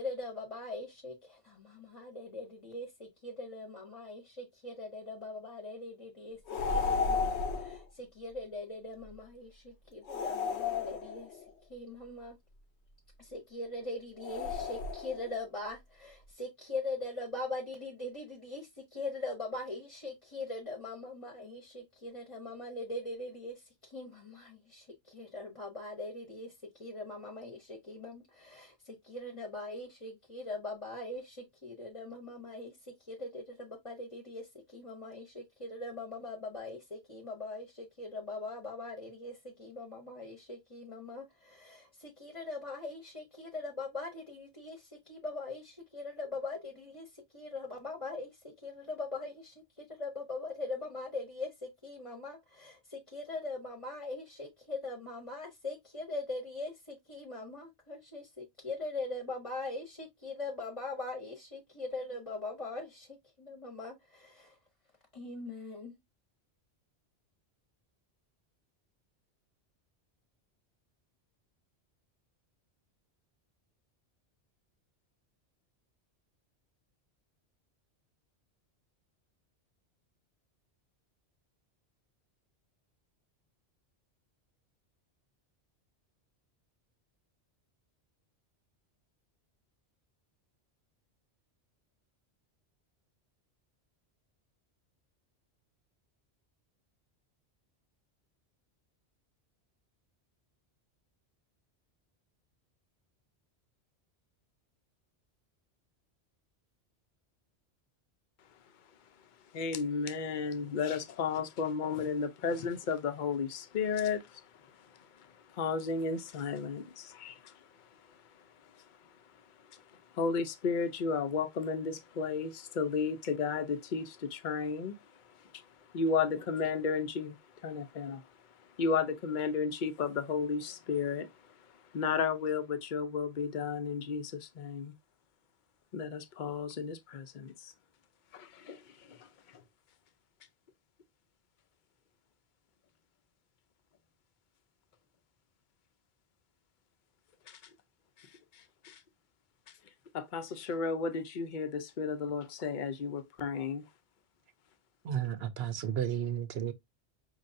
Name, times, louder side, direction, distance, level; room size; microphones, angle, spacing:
voice 1, 0.0-11.4 11.7-12.4 13.2-64.6 65.1-66.0, left 2 dB, 30° left, 1.0 m, -41 dB
sound 1, 6.5-7.8 10.1-11.5 14.2-15.3, left 5 dB, 80° left, 1.0 m, -33 dB
voice 2, 109.5-114.4 114.9-117.6 118.7-118.8 119.7-119.8 120.1-125.0 125.5-125.7 125.9-128.2 128.8-131.3 131.9-134.9 135.9-137.7 138.3-139.6 147.5-147.6 148.2-149.0 150.1-153.8, left 5 dB, 50° left, 0.7 m, -33 dB
voice 3, 155.0-156.7, right 10 dB, 70° right, 0.9 m, -33 dB
5.4 x 2.9 x 2.6 m
omnidirectional pair, 1.1 m